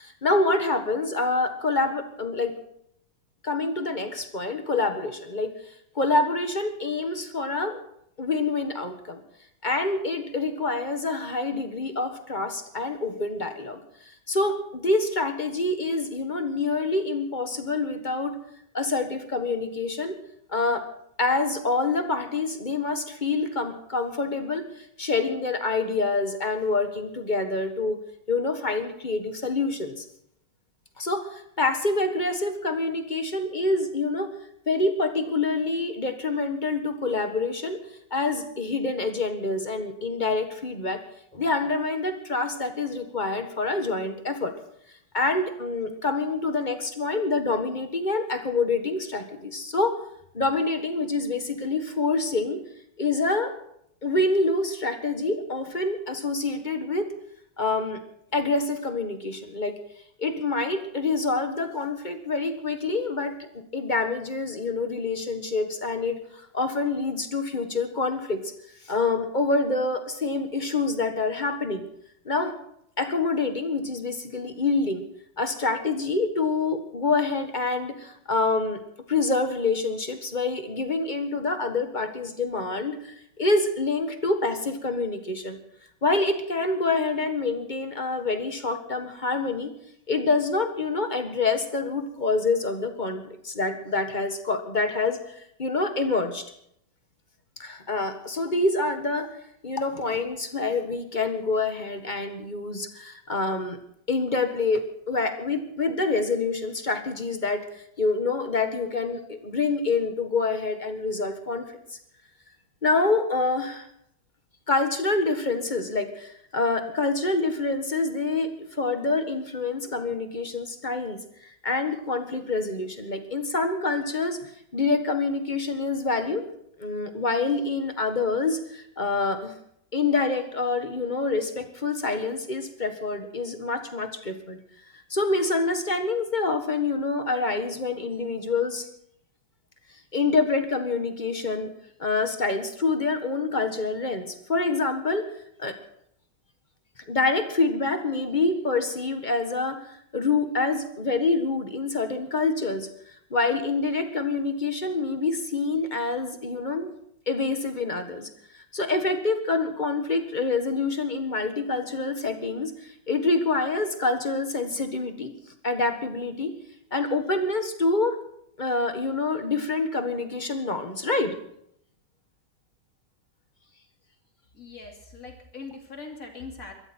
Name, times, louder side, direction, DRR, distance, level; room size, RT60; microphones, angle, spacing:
voice 1, 0.0-2.5 3.4-5.5 5.9-7.8 8.2-9.2 9.6-13.8 14.3-18.4 18.7-20.1 20.5-20.8 21.2-28.0 28.3-30.0 31.0-34.3 34.7-37.8 38.1-41.0 41.3-44.5 45.1-50.0 50.3-52.6 53.0-53.5 54.0-57.1 57.6-58.0 58.3-59.8 60.2-68.5 68.8-71.8 72.2-72.5 73.0-75.0 75.4-78.8 79.1-85.6 86.0-89.7 90.1-96.4 97.6-99.3 99.6-103.8 104.1-111.7 112.8-113.9 114.7-124.4 124.7-126.4 126.8-129.5 129.9-134.6 135.1-138.8 140.1-141.7 142.0-145.3 145.6-145.7 147.1-152.9 153.3-156.9 157.3-158.3 158.5-165.3 165.6-166.5 166.9-168.2 168.6-171.3, left 3 dB, 25° left, 7 dB, 1.4 m, -26 dB
voice 2, 174.5-176.7, left 4 dB, 45° left, 2 dB, 3.1 m, -41 dB
24.0 x 13.0 x 4.4 m, 0.71 s
omnidirectional pair, 2.1 m